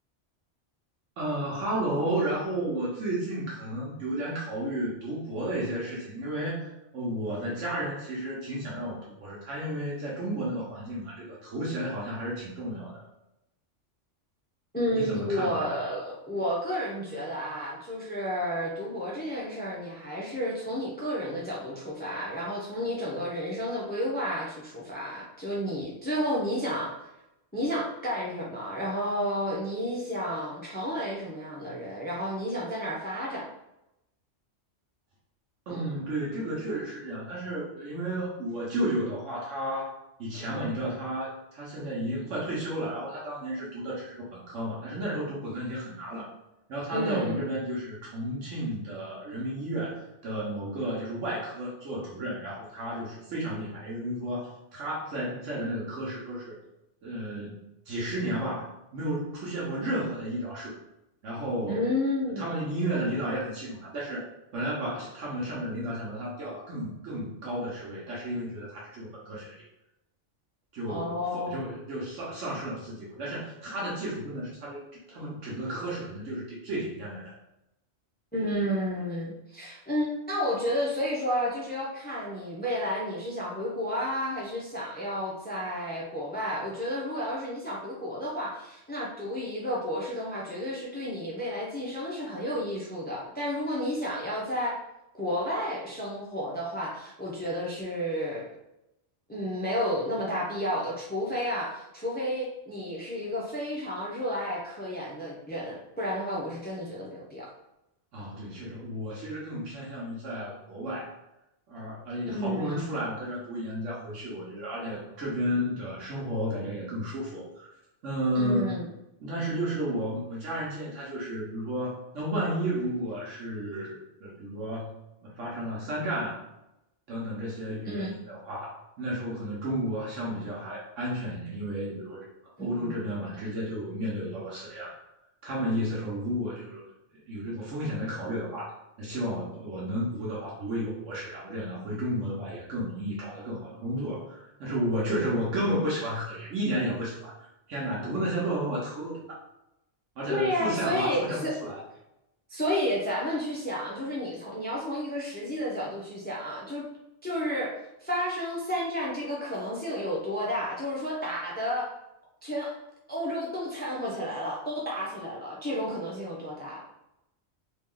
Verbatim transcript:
呃哈喽，然后我最近可能有点考虑读博的一些事情，因为呃我的家人其实挺想让我读博士，他因为在中国那个环境嘛，这个头衔好像还是挺重要的。你怎嗯，么看呢？我我个人觉得啊，就是读博这件事儿，你还是从你个人的角度出发，然后从你整个人生的规划去出发，就你最后你想你想干什么，然后你想成为什么样的人，然后你想在哪儿发展。嗯嗯，对，这个确实是这样，但是呃因为我舅舅的话，他以前嘛，你知道他他现在已经快退休了，然后他当年是读的只是个本科嘛，但是那时候读本科已经很难了，然后他在我们这嗯边就是重庆的人民医院的某个就是外科做主任，然后他就是非常厉害，因为说他在在的那个科室说是呃几十年吧，没有出现过任何的医疗事故，然后他们嗯医院的领导也很器重他，但是本来把他们上面的领导想把他调到更更高的职位，但是因为觉得他只是个本科学历，就放就哦就丧丧失了这次机会。但是他的技术真的是他这他们整个科室可能就是顶最顶尖的人。嗯嗯，那我觉得，所以说啊，就是要看你未来你是想回国啊，还是想要在国外。我觉得，如果要是你想回国的话，那读一个博士的话，绝对是对你未来晋升是很有益处的。但如果你想要在国外生活的话，我觉得是。嗯，没有那么大必要的，除非啊，除非你是一个非常热爱科研的人，不然的话，我是真的觉得没有必要。啊，对，确实，我其实更偏向于在国外，而而且好不容易出嗯。来了，在这儿读研再回去，我觉得，而且这边的生活我感觉也更舒服。嗯，嗯但是就是我我家人建议他就是，比如说，那万一如果是呃，比如说呃发生了三战等等这些原嗯因的话，那时候可能中国相比较还安全一点，因为比如说欧洲这嗯边嘛，直接就面对俄罗斯这样。他们意思说，如果就是有这个风险的考虑的话，那希望我我能读的话，读一个博士，然后这样呢回中国的话也更容易找到更好的工作。但是我确实我根本不喜欢科研，一点也不喜欢。天哪，读那些论文我头都大，而且对呀，复现所以，吧复现不所出来。所以咱们去想，就是你从你要从一个实际的角度去想啊，就就是发生三战这个可能性有多大？就是说打的全欧洲都掺和起来了，都打起来了，这种可能性有多大？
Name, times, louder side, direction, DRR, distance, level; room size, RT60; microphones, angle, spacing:
voice 1, 1.2-13.0 14.9-15.7 35.7-39.9 40.2-46.3 46.7-56.6 57.0-60.7 61.2-61.9 62.4-64.2 64.5-69.6 70.7-74.8 75.1-77.3 108.1-111.1 111.7-117.7 118.0-118.8 119.2-124.9 125.2-126.4 127.1-132.3 132.6-135.0 135.4-136.8 137.3-138.7 139.0-149.2 150.2-151.8, right 1 dB, 90° right, -6 dB, 1.3 m, -32 dB
voice 2, 14.7-26.9 27.5-33.5 35.7-35.9 46.9-47.4 61.7-62.5 70.9-71.6 78.3-94.7 95.2-98.5 99.3-107.5 112.3-112.9 118.4-118.9 127.9-128.1 132.6-132.9 150.3-151.5 152.5-156.9 157.2-157.7 158.0-161.9 162.4-162.7 163.1-166.8, equal, 10° left, -4 dB, 0.5 m, -31 dB
2.9 x 2.8 x 3.7 m, 0.88 s
omnidirectional pair, 1.2 m